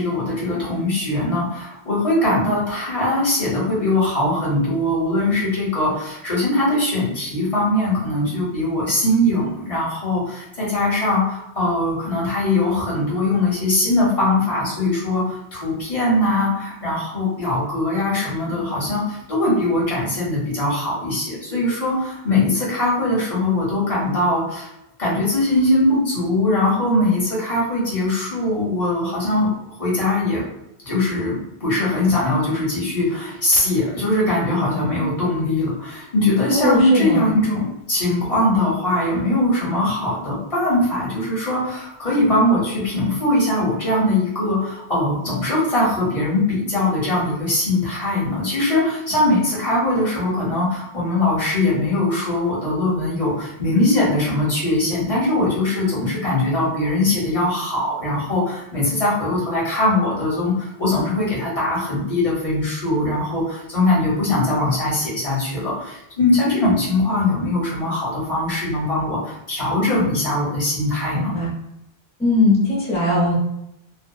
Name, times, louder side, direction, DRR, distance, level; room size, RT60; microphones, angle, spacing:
voice 1, 0.0-24.7 25.0-29.5 29.8-30.4 30.8-37.6 37.9-71.3, left 1 dB, 35° left, -7 dB, 1.0 m, -21 dB
voice 2, 36.5-37.2 71.1-71.5 72.2-73.3, left 2 dB, 5° left, -6 dB, 0.6 m, -19 dB
2.6 x 2.1 x 2.2 m, 0.85 s
omnidirectional pair, 1.1 m